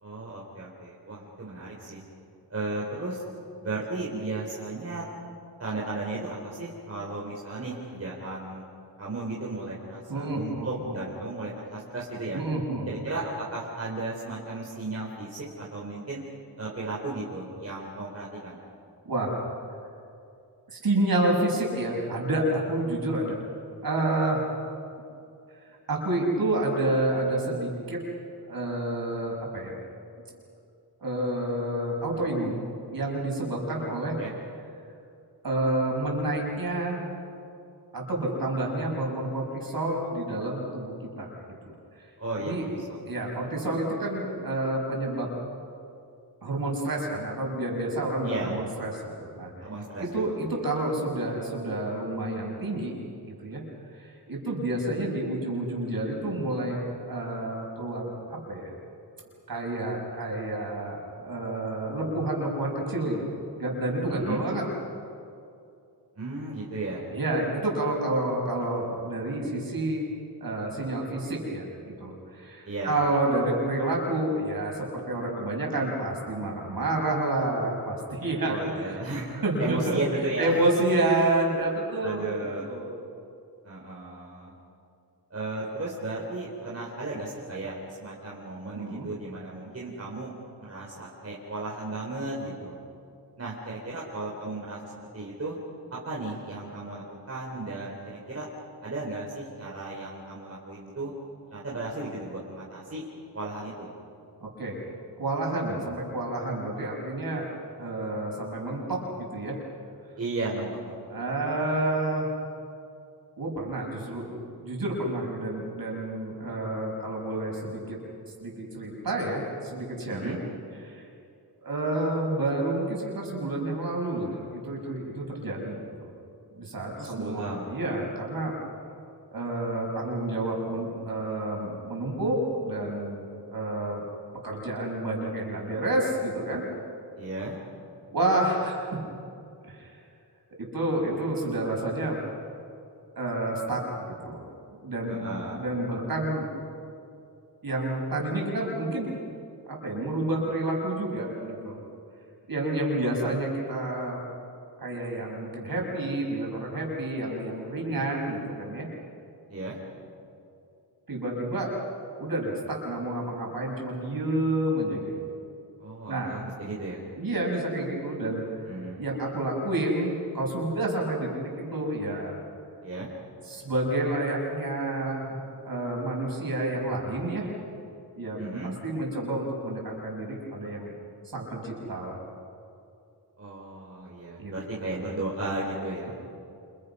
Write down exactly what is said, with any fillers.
Oh, oke oke. Wah, itu menarik sih. Eee, terus berarti biasanya tanda-tandanya itu apa sih kalau misalnya nih kerjaan kamu gitu mulai terasa Mhm numpuk mhm. dan kamu mulai terasa stres gitu ya? Mhm mhm. Kira-kira apakah ada semacam sinyal fisik atau mungkin, eee, perilaku gitu yang kamu perhatikan? Wah, sinyal fisik ya? Ada, aku jujur ada. Eee, aku itu ada ada sedikit, eee, apa ya, eee, autoimun yang disebabkan oleh, Oke. eee, menaiknya atau bertambahnya hormon kortisol di dalam tubuh kita, kayak gitu. Oh iya, Jadi kortisol. ya kortisol itu kan, eee, penyebab hormon stres kan atau bia biasa orang bilang Iya, hormon stres gitu. Nah, hormon stres itu betul. itu kalau sudah sudah lumayan tinggi gitu ya, itu biasanya di ujung-ujung jari tuh mulai, eee, keluar apa ya, kayak kayak, eee, lepuhan-lepuhan kecil gitu, ya dan itu gatal Mhm. banget. Mmm, gitu ya? Ya, itu kalau kalau kalau dari sisi, eee, sinyal fisik ya, gitu loh. Iya. Kalau dari perilaku, ya seperti orang kebanyakan, pasti marah-marah lah, pasti yang Oh iya, emosian gitu ya? emosian, nah betul Aduh. betul. Heeh. Eee, terus berarti pernah ada nggak sih kayak semacam momen Mhm. gitu di mana mungkin kamu merasa kayak kewalahan banget gitu. Nah, kira-kira kalau kamu merasa seperti itu, apa nih yang kamu lakukan dan kira-kira ada nggak sih cara yang kamu lakuin itu ternyata berhasil gitu buat mengatasi kewalahan itu? Oke, kewalahan ya, sampai kewalahan berarti artinya, eee, sampai mentok gitu ya? Iya, mentok. Eee, oh pernah justru, jujur pernah dan dan, eee, kalau boleh sedikit sedikit cerita ya, sedikit Mhm. sharing. Eee, baru mungkin sekitar sebulan yang lalu lah, itu itu itu terjadi gitu. Di saat Oh, semua sebulan. iya, karena, eee, tanggung jawab men eee, menumpuk dan, eee, pekerjaan banyak yang nggak beres gitu kan. Iya. Wah, itu itu sudah rasanya, eee, stuck gitu loh. Dan Heeh. dan bahkan yang tadinya kita mungkin, apa ya, merubah perilaku juga gitu. Yang yang biasanya kita kayak yang mungkin happy, dilihat orang happy, yang yang ringan gitu kan ya. Iya. Tiba-tiba udah deh stuck nggak mau ngapa-ngapain, cuma diem aja gitu. Oh, Nah oke, bisa kayak gitu ya? iya bisa kayak gitu dan Mhm. yang aku lakuin kalau sudah sampai di titik itu ya Iya. sebagai layaknya, eee, manusia yang lain ya, ya Mhm. pasti mencoba untuk mendekatkan diri kepada yang Sang Pencipta lah. Oh iya, berarti Gitu. kayak berdoa gitu ya?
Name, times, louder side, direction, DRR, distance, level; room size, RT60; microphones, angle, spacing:
voice 1, 0.0-2.0 2.5-3.2 3.6-5.1 5.6-8.6 9.0-12.4 12.9-16.2 16.6-18.6 34.0-34.3 42.2-42.5 42.9-43.0 48.2-48.5 49.6-50.4 64.1-64.4 66.2-67.0 72.6-73.0 78.4-79.3 79.6-80.6 82.0-82.7 83.6-84.5 85.3-90.3 90.7-92.8 93.4-95.6 95.9-98.4 98.8-101.1 101.5-103.0 103.3-103.9 110.2-111.1 120.1-120.4 127.0-127.7 137.2-137.6 145.1-145.6 159.5-159.8 165.8-167.0 168.7-169.0 172.8-173.1 178.4-178.7 183.4-186.1, right 2 dB, 35° right, -4 dB, 4.3 m, -35 dB
voice 2, 10.1-11.0 12.3-12.9 19.0-19.3 20.7-23.4 23.8-24.4 25.9-28.0 28.4-29.8 31.0-32.6 32.9-34.1 35.4-37.0 37.9-41.6 42.0-42.1 42.4-42.7 43.1-45.3 46.4-49.5 50.0-52.9 53.3-53.6 53.9-58.7 59.5-63.2 63.6-64.6 67.1-70.0 70.4-79.0 79.3-80.0 80.4-82.4 82.7-83.0 88.7-89.1 104.4-104.8 105.2-107.5 107.8-109.6 111.1-112.3 113.4-118.0 118.4-120.4 120.8-121.1 121.6-126.1 126.6-128.5 129.3-134.0 134.4-136.7 138.1-139.0 139.6-140.0 140.6-142.2 143.1-146.5 147.6-149.2 149.6-151.8 152.5-154.2 154.8-158.9 161.1-161.7 162.2-165.1 166.1-166.4 167.1-168.4 169.0-172.4 173.5-175.3 175.6-177.5 178.1-180.9 181.2-182.2 184.4-184.5 184.8-185.0, right 1 dB, 55° right, -1 dB, 6.6 m, -29 dB
29.5 x 28.0 x 5.7 m, 2.6 s
wide cardioid pair, 115°, 42 cm